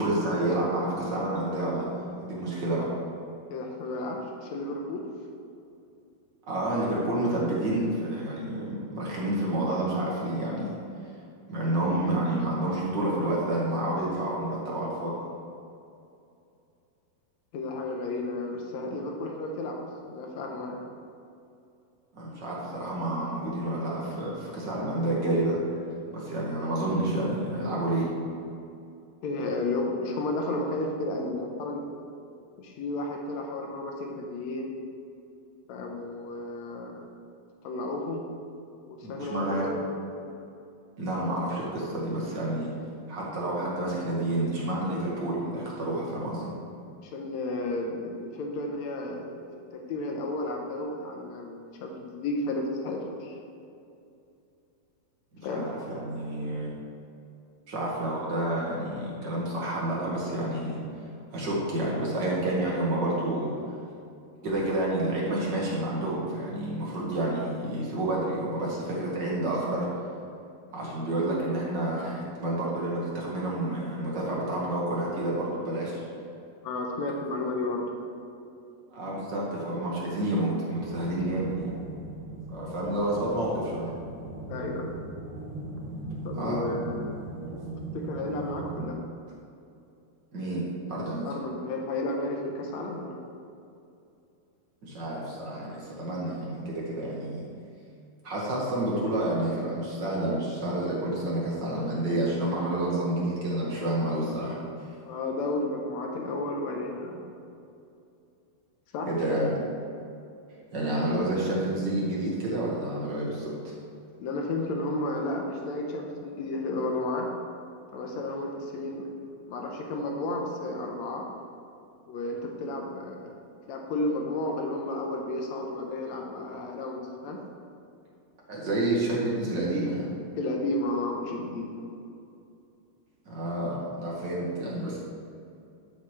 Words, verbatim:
لسه هيلعب معانا في كاس العالم للانديه ولا لا؟ دي المشكله بقى. كده في في ليفربول. اه ليفربول مثبتين في- يعني مرخمين في الموضوع ده، مش عارف ليه يعني، مع انهم يعني ما عندهمش بطوله في الوقت ده، هم عاوزين يدفعوا مرتب على الفاضي. كده حاجة غريبة يعني، بس ليفربول حلوة تلعب، بس ده فعلا معاك. انا مش عارف الصراحه هم موجودين ولا لا في في كاس العالم للانديه الجاي ده، بس يعني انا ما اظنش يعني هيلعبوا ليه. إيه اللي هم مش هما دخلوا مكان الفرقة اللي خرجت؟ مش في واحد طلع حوار ان هو ماسك ناديين، فقاموا آه، طلعوهم مش وسافروا مع معنى، فرق. لا ما اعرفش القصه دي، بس يعني حتى لو حد ماسك ناديين مش معنى ليفربول اللي هيختاروها، فاهم قصدي؟ عشان آه، اللي فهمته ان هي في الترتيب هي الاول على الدوري على الشامبيونز ليج، فهي اللي تستحق تخش. مش فاهم. عارف يعني، مش عارف لو ده يعني كلام صح ولا لا، بس يعني اشك يعني، بس ايا كان يعني هما برضو كده كده يعني اللعيب ماشي ماشي من عندهم، فيعني المفروض يعني يسيبوه بدري، هما بس فكرة عند اخضر عشان بيقول لك ان احنا احتمال برضه ريال مدريد تاخد منهم المدافع بتاعهم اللي هو كوناتي ده برضه ببلاش. آه، سمعت المعلومة دي برضه. اه بالظبط، فهم مش عايزين يبقوا مت- متساهلين جامد يعني، ف- فاهم ده اثبت موقف شويه. ايوه. طب اه. وتفتكر هيلعب معاكم ولا لا؟ مين ارنولد؟ ارنولد هي- هيلعب يعني في كاس عالم ولا؟ مش عارف الصراحه يعني، بس اتمنى يعني كده كده يعني، حاسس اصلا بطوله يعني هتبقى مش سهله، مش سهله زي كل سنه كاس العالم للانديه، عشان هم عملوا لها نظام جديد كده انا مش فاهمه قوي الصراحه. اه، دوري مجموعات الاول وبعدين. صح. ايه ده يعني؟ يعني عملوها زي الشامبيونز ليج الجديد كده ولا عملوا ايه بالظبط؟ اللي انا فهمته ان هم لا، مش زي تشامبيونز ليج دي، هتبقى مجموعات. فمثلا هم متقسمين، معرفش كام مجموعة بس أربعة. وأنت بتلعب بتلعب كل مجموعة، وغالبا بقى أول بيصعد وبعدين يلعب بقى راوندز، فاهم. زي الشامبيونز القديمه يعني. القديمة اه، مش الجديدة. اه لا فهمت يعني، بس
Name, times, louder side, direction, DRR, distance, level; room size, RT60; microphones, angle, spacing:
voice 1, 0.0-1.9 2.2-2.9 6.5-10.8 11.5-15.2 22.1-25.6 26.1-28.1 39.0-39.7 41.0-42.7 43.1-46.5 55.3-56.7 57.7-60.8 61.3-63.5 64.4-69.9 70.7-76.0 78.8-81.7 82.5-83.9 86.3-86.8 90.3-91.3 94.8-97.5 98.2-104.9 109.1-109.5 110.7-113.7 128.5-130.1 133.2-135.0, right 1 dB, 45° right, -5 dB, 1.6 m, -29 dB
voice 2, 3.5-5.0 17.5-20.8 29.2-31.8 32.6-34.7 35.7-36.9 37.6-38.2 38.9-40.3 47.0-49.4 49.7-53.3 55.4-55.7 76.6-77.9 84.5-84.9 86.2-87.0 87.9-88.9 91.2-93.2 105.0-107.2 108.9-109.5 114.2-117.3 117.9-121.2 122.1-123.3 123.7-127.4 130.4-131.7, left 2 dB, 75° left, 1 dB, 1.7 m, -32 dB
sound 1, 80.8-88.9, right 2 dB, 75° right, 1.7 m, -39 dB
12.0 x 7.4 x 3.3 m, 2.6 s
omnidirectional pair, 4.3 m